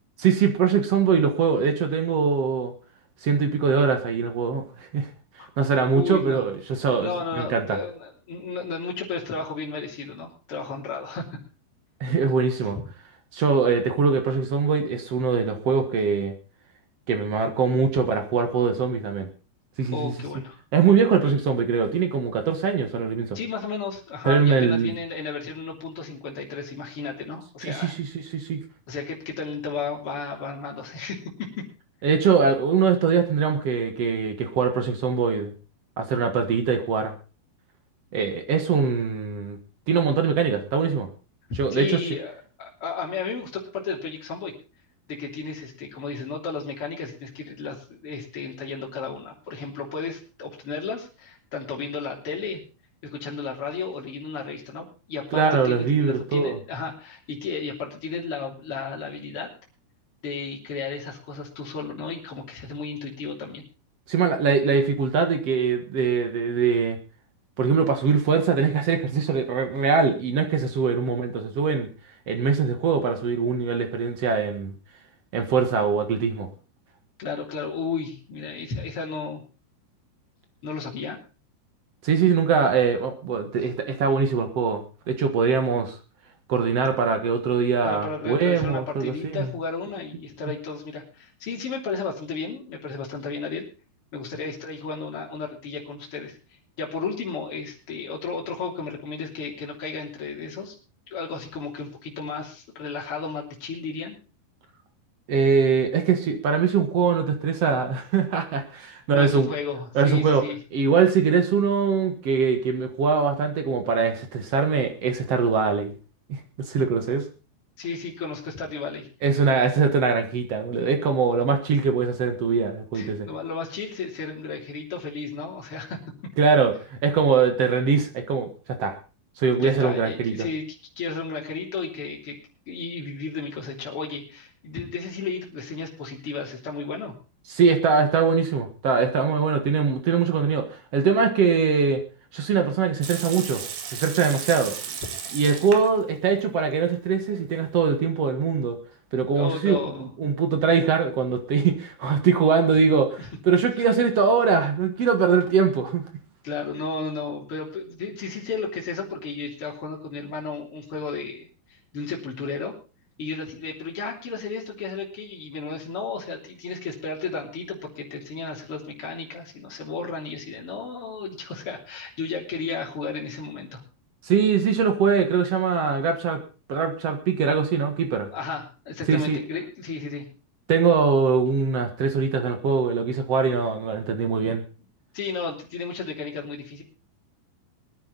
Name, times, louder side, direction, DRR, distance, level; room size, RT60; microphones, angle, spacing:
voice 1, 0.2-2.7 3.2-5.1 5.6-7.8 12.0-12.8 13.3-16.3 17.1-19.3 19.8-20.1 20.7-23.4 24.3-24.9 27.6-28.6 32.0-35.5 36.0-37.1 38.1-39.6 39.9-41.1 41.6-42.0 55.3-56.6 64.1-67.0 67.6-71.9 72.3-74.7 75.3-76.5 82.0-86.0 86.5-89.5 105.3-109.5 109.9-110.5 110.7-115.9 116.3-117.3 119.2-123.3 126.4-129.0 129.4-130.4 137.5-142.0 142.3-143.6 143.9-144.8 145.3-148.8 149.1-149.8 150.2-153.2 153.4-156.0 174.2-176.4 176.7-178.3 179.1-179.4 180.7-184.6, right 5 dB, 55° right, 7 dB, 2.0 m, -22 dB
voice 2, 5.9-6.4 7.0-11.4 12.7-12.8 19.9-20.6 21.2-21.3 23.3-27.9 28.9-31.7 41.5-44.5 45.1-52.6 53.0-59.5 60.2-63.6 77.2-79.4 80.6-81.2 87.8-93.7 94.1-96.4 96.8-100.8 101.1-104.2 109.1-110.6 117.8-119.1 122.9-126.0 129.6-130.7 131.0-132.4 132.7-137.1 144.5-144.8 149.4-150.1 153.2-153.3 156.4-162.7 163.2-173.8 178.3-180.3 185.1-186.8, left 5 dB, 35° left, -1 dB, 3.7 m, -33 dB
Water tap faucet / Sink (filling or washing) / Liquid, 143.0-146.0 146.3-146.4 147.1-147.7, right 7 dB, 85° right, 3.8 m, -35 dB
22.0 x 9.9 x 4.0 m, 0.33 s
omnidirectional pair, 4.5 m